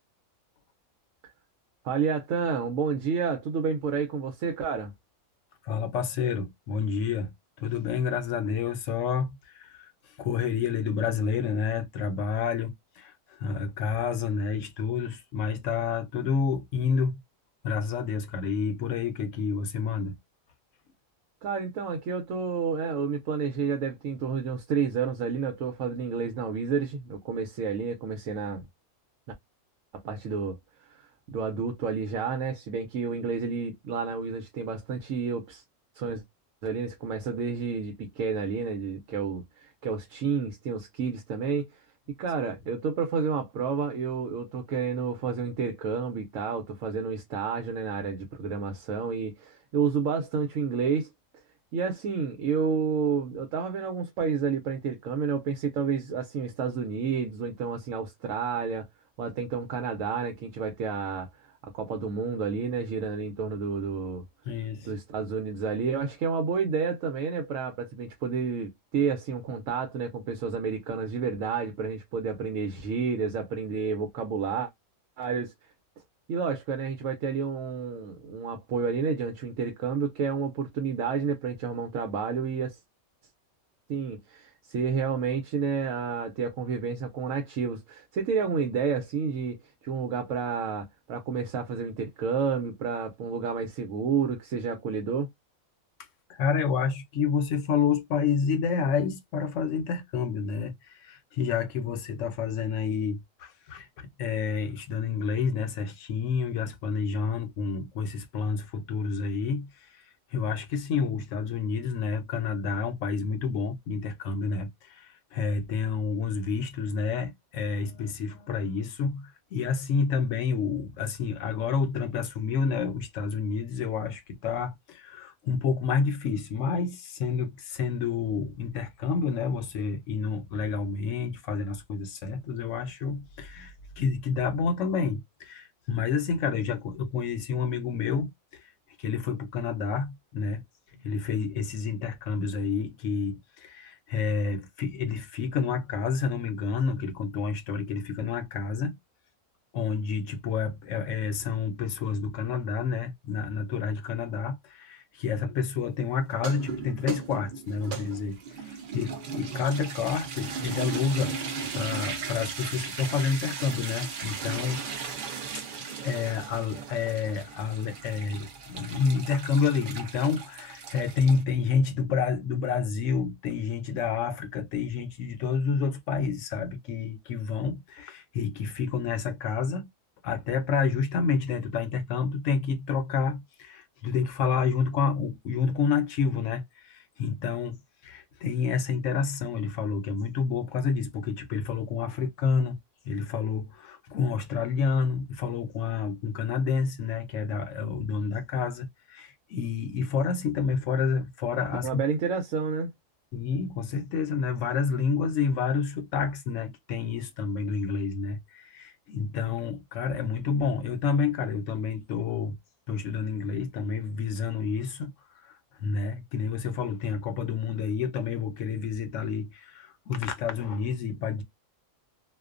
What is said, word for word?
Fala, Iatan, um bom dia, tudo bem por aí com você, cara? Fala, parceiro. Bom dia. Tudo bem, graças a Deus. Só correria ali do brasileiro, né? Trabalho, ah, casa, né? Estudos, mas tá tudo indo, graças a Deus, cara. E por aí, o que que você manda? Cara, então, aqui eu tô, é, eu me planejei, já deve ter em torno de uns três anos ali, né? Eu tô fazendo inglês na Wizard, eu comecei ali, né? Comecei na, na a parte do, do adulto ali já, né? Se bem que o inglês, ele, lá na Wizard tem bastante opções ali, né? Você começa desde de pequeno ali, né? De, que é o, que é os teens, tem os kids também. E, cara, eu tô pra fazer uma prova, eu, eu tô querendo fazer um intercâmbio e tal, tô fazendo um estágio, né, na área de programação e eu uso bastante o inglês. E assim, eu eu tava vendo alguns países ali para intercâmbio, né? Eu pensei talvez assim, os Estados Unidos, ou então assim, Austrália, ou até então Canadá, né? Que a gente vai ter a, a Copa do Mundo ali, né? Girando ali em torno do, do- Isso. dos Estados Unidos ali. Eu acho que é uma boa ideia também, né? Para para a gente poder ter assim um contato, né? Com pessoas americanas de verdade, para a gente poder aprender gírias, aprender vocabulários. E lógico, né, a gente vai ter ali um, um apoio ali, né, diante do intercâmbio, que é uma oportunidade, né, para a gente arrumar um trabalho e, assim, ser realmente, né, a, ter a convivência com nativos. Você teria alguma ideia, assim, de, de um lugar para para começar a fazer o intercâmbio, para um lugar mais seguro, que seja acolhedor? Cara, eu acho que você falou os países ideais para fazer intercâmbio, né? Já que você está fazendo aí, é, estudando inglês, né, certinho, já se planejando com, com esses planos futuros aí. Eu acho que sim, os Estados Unidos, né, o Canadá é um país muito bom de intercâmbio, né? É, tem alguns vistos, né, é, específico para isso. E assim também, o, assim, agora o Trump assumiu, né, os Estados Unidos, eu acho que está um pouco mais difícil, mas sendo, sendo intercâmbio, né, você indo legalmente, fazendo as coisas certas, eu acho que, que dá bom também. Mas assim, cara, eu já co- eu conheci um amigo meu que ele foi para o Canadá, né? Ele fez esses intercâmbios aí que é, fi- ele fica numa casa, se eu não me engano, que ele contou uma história que ele fica numa casa onde, tipo, é, é- é- são pessoas do Canadá, né? Na, naturais do Canadá, que essa pessoa tem uma casa, tipo, tem três quartos, né? Vamos dizer. E, e cada quarto ele aluga para as pessoas que estão fazendo intercâmbio, né? Então, é, a, é, a, é, um intercâmbio ali. Então, é, tem, tem gente do, Bra- do Brasil, tem gente da África, tem gente de todos os outros países, sabe? Que, que vão e que ficam nessa casa, até para justamente, né? Tu tá em intercâmbio, tu tem que trocar, tu tem que falar junto com, a, o- junto com o nativo, né? Então, tem essa interação, ele falou que é muito boa por causa disso, porque, tipo, ele falou com o africano, ele falou com o australiano, e falou com, a, com o canadense, né, que é, da, é o dono da casa, e, e fora assim também, fora, fora as... Uma bela interação, né? E, com certeza, né, várias línguas e vários sotaques, né, que tem isso também do inglês, né, então, cara, é muito bom. Eu também, cara, eu também tô, tô estudando inglês, também visando isso, né? Que nem você falou, tem a Copa do Mundo aí, eu também vou querer visitar ali os Estados Unidos e para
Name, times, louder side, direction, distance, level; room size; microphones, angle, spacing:
voice 1, 1.8-4.9 21.4-28.6 29.9-30.6 30.9-35.6 36.0-36.2 36.6-41.8 42.2-51.1 51.7-58.9 59.2-64.2 64.8-74.7 75.2-75.5 76.3-82.8 83.9-95.3 201.8-202.9, right 6 dB, 80° right, 1.0 m, -30 dB
voice 2, 5.6-7.3 7.6-9.9 10.2-17.2 17.6-20.1 64.5-64.9 96.3-110.0 110.3-138.6 139.0-140.6 141.0-149.0 149.7-161.4 161.7-164.8 166.0-179.9 180.2-187.8 188.0-192.8 193.0-201.9 203.3-212.6 212.9-215.1 215.8-221.4, left 5 dB, 70° left, 0.9 m, -29 dB
sound 1, 156.3-171.4, right 5 dB, 60° right, 0.5 m, -37 dB
2.4 x 2.1 x 2.4 m
omnidirectional pair, 1.4 m